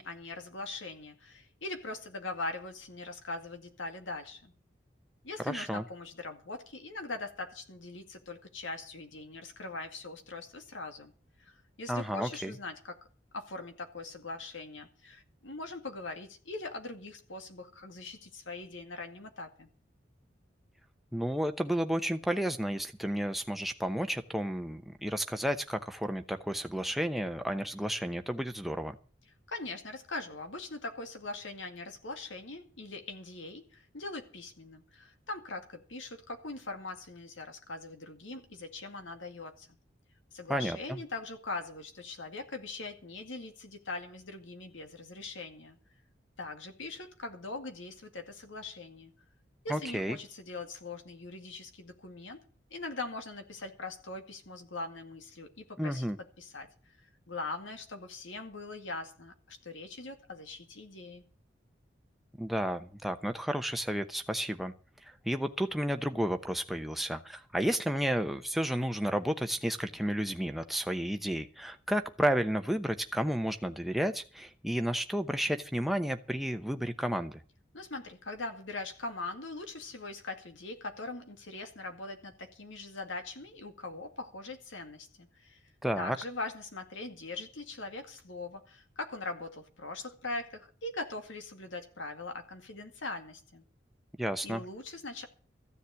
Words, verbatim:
а не разглашение, или просто договариваются не рассказывать детали дальше. Если нужна Хорошо. помощь в доработке, иногда достаточно делиться только частью идей, не раскрывая все устройство сразу. Если Ага, хочешь окей. узнать, как оформить такое соглашение, можем поговорить или о других способах, как защитить свои идеи на раннем этапе. Ну, это было бы очень полезно, если ты мне сможешь помочь о том и рассказать, как оформить такое соглашение, а не разглашение. Это будет здорово. Конечно, расскажу. Обычно такое соглашение о неразглашении или N D A делают письменным. Там кратко пишут, какую информацию нельзя рассказывать другим и зачем она дается. В соглашении Понятно. также указывают, что человек обещает не делиться деталями с другими без разрешения. Также пишут, как долго действует это соглашение. Если не Окей. хочется делать сложный юридический документ, иногда можно написать простое письмо с главной мыслью и попросить Мгм. подписать. Главное, чтобы всем было ясно, что речь идет о защите идеи. Да, так, ну это хороший совет, спасибо. И вот тут у меня другой вопрос появился. А если мне все же нужно работать с несколькими людьми над своей идеей, как правильно выбрать, кому можно доверять и на что обращать внимание при выборе команды? Ну смотри, когда выбираешь команду, лучше всего искать людей, которым интересно работать над такими же задачами и у кого похожие ценности. Также Так, важно смотреть, держит ли человек слово, как он работал в прошлых проектах и готов ли соблюдать правила о конфиденциальности. И ясно. лучше сначала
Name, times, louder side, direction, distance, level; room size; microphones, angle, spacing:
voice 1, 0.0-4.5 5.2-11.1 11.4-13.1 13.3-19.7 29.5-39.7 40.3-45.8 46.4-49.1 49.6-52.4 52.7-56.1 56.4-61.2 77.7-85.6 86.0-93.6 94.4-95.3, left 2 dB, 90° left, 2.2 m, -41 dB
voice 2, 5.5-5.8 11.9-12.5 21.1-29.0 40.5-41.0 49.7-50.2 55.8-56.2 62.4-64.7 65.0-77.4 85.8-86.2 94.2-94.6, equal, ahead, 0.8 m, -32 dB
14.5 x 7.3 x 8.3 m
head